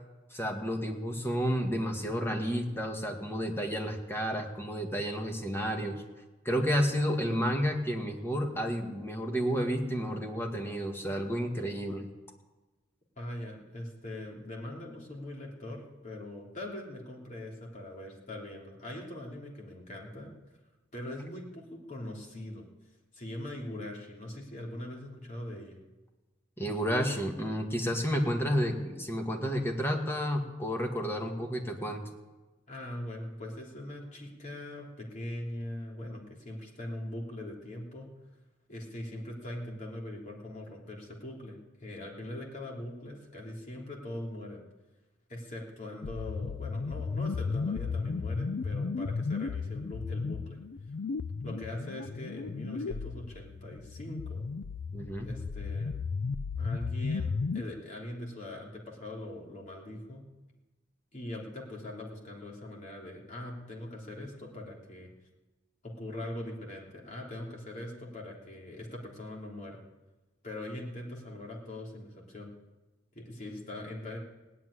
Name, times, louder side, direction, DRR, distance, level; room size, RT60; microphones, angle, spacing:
voice 1, 0.3-6.0 6.4-12.0 26.6-32.0 54.9-55.3, equal, 10° left, 2 dB, 1.8 m, -31 dB
voice 2, 13.2-20.3 20.9-22.7 23.1-25.8 32.7-38.1 38.7-44.6 45.3-50.6 51.4-54.5 55.2-56.0 56.6-60.2 61.1-65.1 65.8-69.8 70.4-72.5 73.1-74.2, left 1 dB, 40° left, -1 dB, 3.2 m, -41 dB
sound 1, 46.0-57.6, left 4 dB, 55° left, 0.4 m, -34 dB
17.5 x 7.7 x 9.9 m, 1.1 s
head